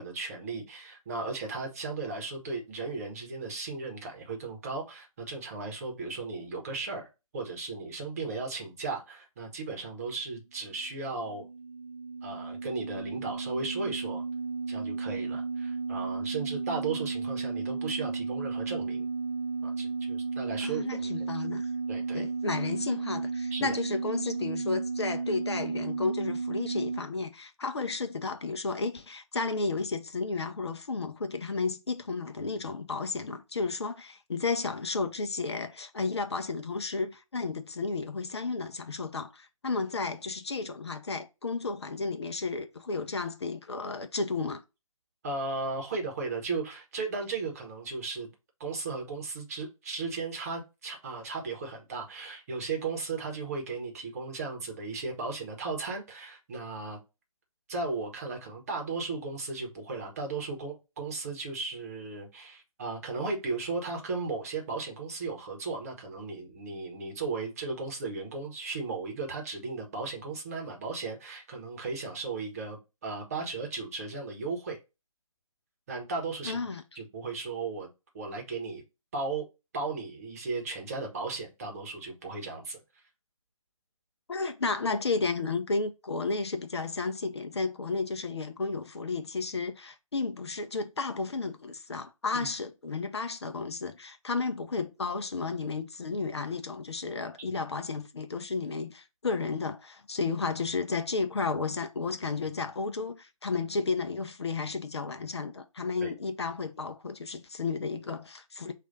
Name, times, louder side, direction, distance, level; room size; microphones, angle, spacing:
voice 1, 0.0-7.1 7.3-11.5 12.2-14.2 14.7-19.1 19.6-21.1 21.9-22.3 23.5-23.7 45.2-48.3 48.6-57.0 57.7-74.8 75.9-76.6 77.0-77.9 78.1-78.8 79.1-79.4 79.7-82.8 92.3-92.5 106.0-106.1, right 3 dB, 25° right, 1.1 m, -36 dB
sound 1, 10.8-27.0, right 4 dB, 10° right, 0.4 m, -34 dB
voice 2, 20.6-21.7 22.1-44.6 76.4-76.8 84.3-108.7, left 4 dB, 50° left, 0.6 m, -33 dB
4.8 x 2.5 x 3.9 m
figure-of-eight pair, 150°, 18 cm